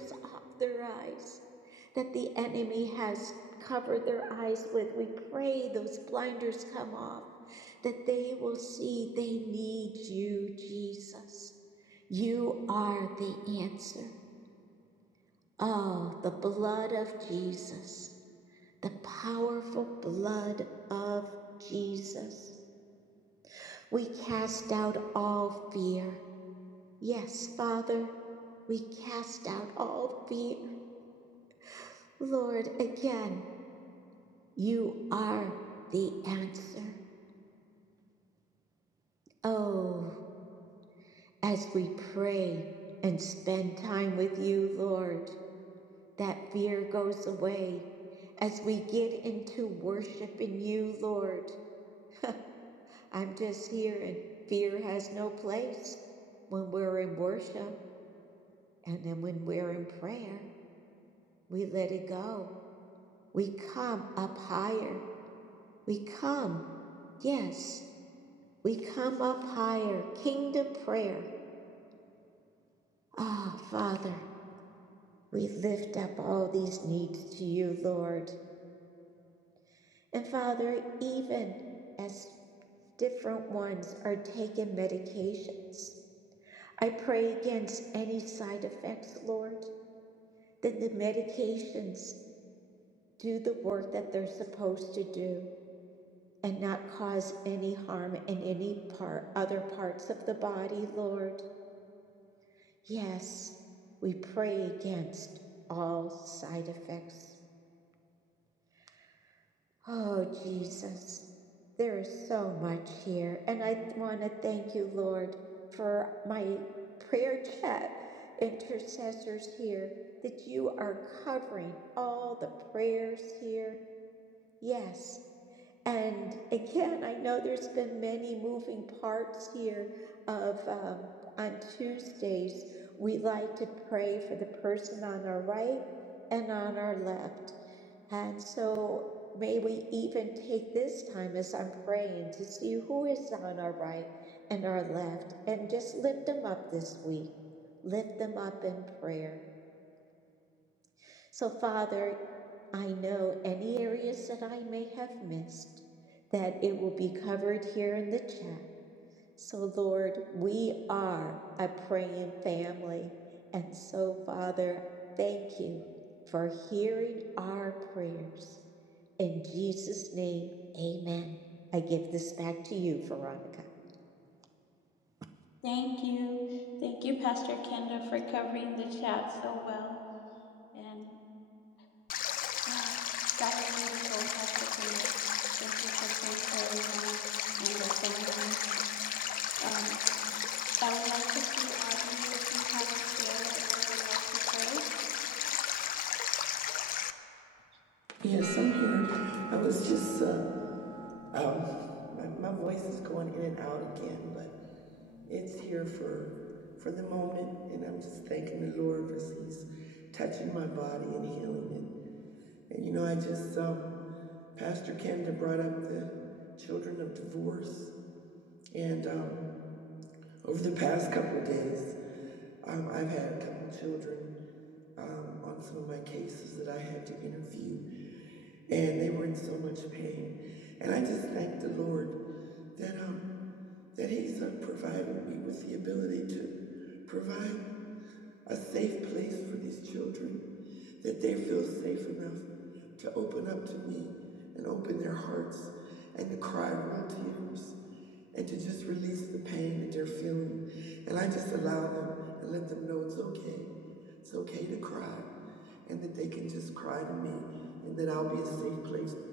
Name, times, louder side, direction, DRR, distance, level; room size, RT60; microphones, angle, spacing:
voice 1, 0.0-1.4 1.7-3.3 3.6-7.2 7.5-11.5 11.9-14.1 15.6-18.1 18.8-21.3 21.6-22.5 23.4-26.2 27.0-28.1 28.7-30.7 31.6-33.4 34.6-35.6 35.9-36.9 39.4-40.2 41.1-42.7 43.0-45.4 46.2-47.8 48.2-51.4 52.1-52.4 52.9-54.2 54.5-56.0 56.5-57.7 58.8-60.4 61.5-62.5 63.3-65.0 65.9-66.6 67.2-67.8 68.6-71.3 73.1-74.2 75.3-78.3 80.1-81.6 82.0-82.3 83.0-85.9 86.5-89.6 90.6-92.1 93.2-95.5 96.4-101.3 102.9-103.5 104.0-105.3 105.7-107.3 109.0-109.1 109.8-111.2 111.8-115.3 115.7-116.6 117.0-119.9 120.2-123.8 124.6-125.2 125.9-131.1 131.4-135.8 136.3-137.3 137.7-137.8 138.1-139.1 139.3-147.3 147.8-149.4 151.0-152.2 152.7-155.6 156.3-158.7 159.4-163.1 163.5-164.8 165.2-165.8 166.3-168.6 169.2-171.4 171.7-173.6, right 4 dB, 20° right, 8 dB, 0.4 m, -35 dB
voice 2, 175.6-180.0 180.7-181.2 182.7-185.1 185.6-188.7 189.6-189.9 190.8-194.8, left 5 dB, 85° left, 4 dB, 1.0 m, -37 dB
Stream, 182.1-197.1, left 10 dB, 50° left, 0.4 m, -34 dB
voice 3, 198.1-200.7 201.3-204.5 205.3-206.3 206.8-211.8 212.7-213.9 214.5-216.1 216.6-217.9 218.7-219.4 220.4-224.3 225.0-232.1 232.7-233.3 234.0-236.5 236.8-237.6 238.1-238.2 238.5-240.4 240.7-242.4 243.0-244.1 244.5-247.7 248.3-253.7 254.2-255.3 255.9-257.4 257.8-259.1, right 4 dB, 85° right, 3 dB, 1.4 m, -36 dB
sound 1, 198.4-204.5 204.8-205.3 205.6-206.2 206.8-207.0 208.8-208.9, right 5 dB, 45° right, 3.4 m, -44 dB
25.0 x 9.2 x 3.3 m, 2.9 s
cardioid pair, 155°, 18 cm